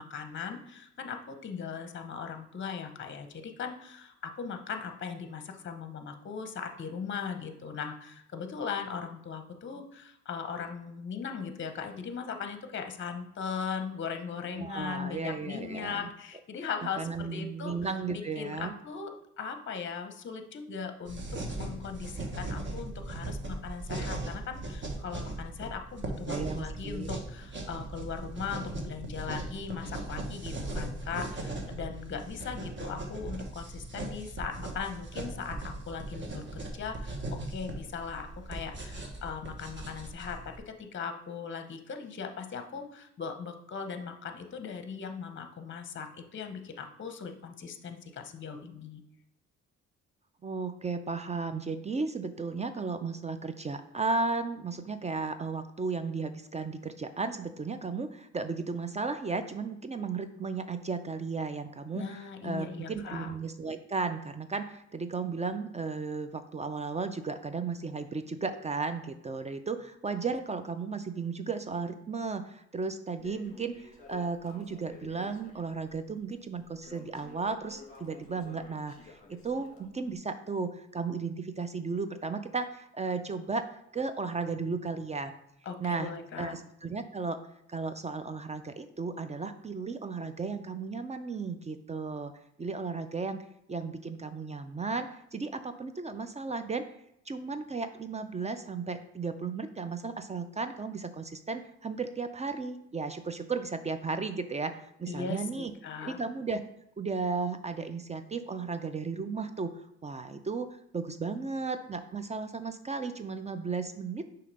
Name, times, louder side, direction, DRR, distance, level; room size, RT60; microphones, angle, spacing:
voice 1, 0.0-17.7 18.1-21.2 21.6-40.4 40.7-49.0 61.9-63.3 85.7-86.5 105.1-106.2, left 6 dB, 40° left, 7 dB, 0.8 m, -39 dB
voice 2, 14.6-16.1 17.0-18.8 26.2-27.1 50.4-83.7 83.9-85.3 85.8-87.4 87.7-92.3 92.6-93.4 93.7-96.9 97.3-105.7 106.0-106.6 107.0-109.7 110.0-114.3, right 4 dB, 25° right, 10 dB, 0.4 m, -35 dB
sound 1, 21.1-40.6, right 2 dB, 40° right, 1.3 m, -39 dB
Crackle, 73.2-80.1, left 3 dB, 25° left, 2.0 m, -52 dB
6.5 x 2.9 x 5.3 m, 0.78 s
cardioid pair, 90°, 30 cm